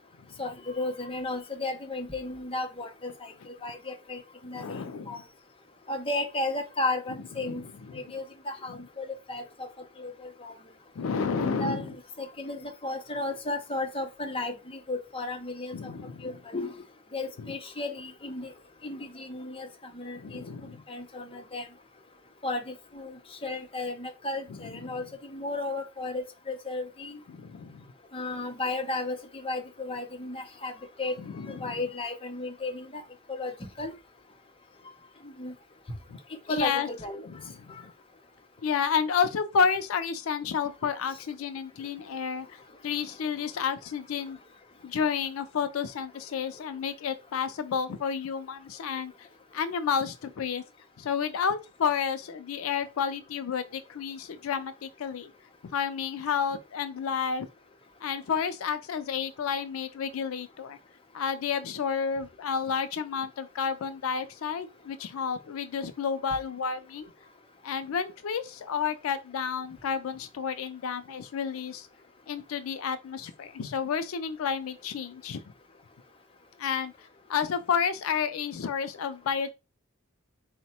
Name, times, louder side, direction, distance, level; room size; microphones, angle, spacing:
voice 1, 0.4-4.6 5.1-5.2 5.9-7.6 7.9-9.7 10.0-10.5 11.4-11.9 12.2-15.8 16.2-16.7 17.1-18.5 18.8-19.7 19.9-20.4 20.9-21.7 22.4-27.2 28.1-29.2 29.4-30.7 31.0-31.2 31.5-33.0 33.3-33.5 33.8-33.9 35.2-35.5 36.5-37.2, left 2 dB, 25° left, 0.7 m, -34 dB
voice 2, 4.5-5.2 7.5-7.6 7.9-8.0 11.0-12.0 15.7-16.3 17.4-17.6 20.2-20.8 24.6-25.0 27.3-27.8 31.2-31.8 36.5-36.9 37.3-37.8 38.6-44.4 44.8-49.1 49.5-50.6 51.0-55.3 55.6-57.5 58.0-60.8 61.1-67.1 67.6-71.9 72.3-75.4 76.6-79.5, left 6 dB, 90° left, 0.4 m, -31 dB
4.0 x 2.1 x 4.2 m
head